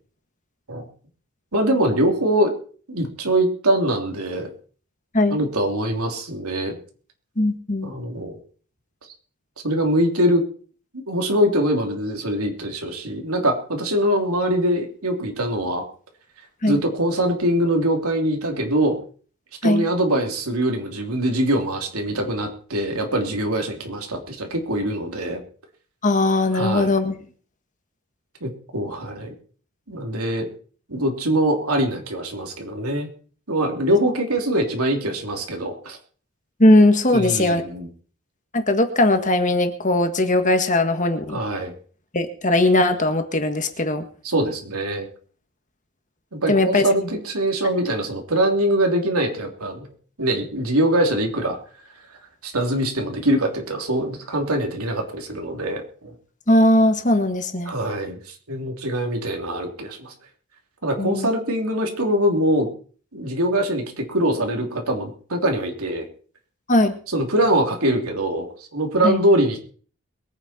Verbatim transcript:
ま、でも両方一長一短なんで、あはい。るとは思いますね。うんうあん。の、それが向いてる面白いと思えば別にそれでいいでしょうし、なんか私の周りでよくいたのは、ずっはい。とコンサルティングの業界にいたけど、人にはい。アドバイスするよりも自分で事業を回してみたくなって、やっぱり事業会社に来ましたって人は結構いるので、ああ、なるほど。はい。結構、はい。なんで、どっちもありな気はしますけどね。まあ、両方経験するのが一番いい気はしますけど。うん、そううですよね。ん。なんかどっかのタイミングでこう事業会社の方にはい。出たらいいなとは思っているんですけど、そうですね。やっぱりでもやっぱり、コンサルテーションみたいなそのプランニングができないと、やっぱね、事業会社でいくら下積みしてもできるかって言ったらそう簡単にはできなかったりするので、ああ、そうなんですね。はい。視点の違いみたいなのある気がしますね。ただ、コンサうん、ルティングの人も事業会社に来て苦労される方も中にはいて、はい。そのプランは書けるけど、そのプランはい。通りに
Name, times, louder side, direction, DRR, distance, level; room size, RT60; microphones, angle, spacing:
voice 1, 1.5-2.6 2.9-4.5 5.3-6.8 7.8-8.4 9.6-10.4 11.1-15.8 16.6-19.0 19.6-25.4 26.5-26.9 28.4-29.3 29.9-30.5 30.9-33.1 33.5-36.0 37.1-37.9 41.3-41.7 44.2-45.1 46.3-49.9 50.2-51.6 52.4-56.1 57.6-60.1 60.8-62.7 63.1-66.1 67.1-69.6, right 1 dB, 80° right, 2 dB, 3.1 m, -23 dB
voice 2, 7.4-7.9 16.6-16.8 19.6-19.8 26.0-27.1 36.6-37.6 38.5-41.4 42.1-44.0 46.5-46.8 47.6-47.7 56.5-57.7 61.0-61.3 66.7-66.9 69.0-69.2, left 1 dB, 35° left, 7 dB, 1.7 m, -19 dB
22.5 x 9.2 x 4.4 m, 0.42 s
head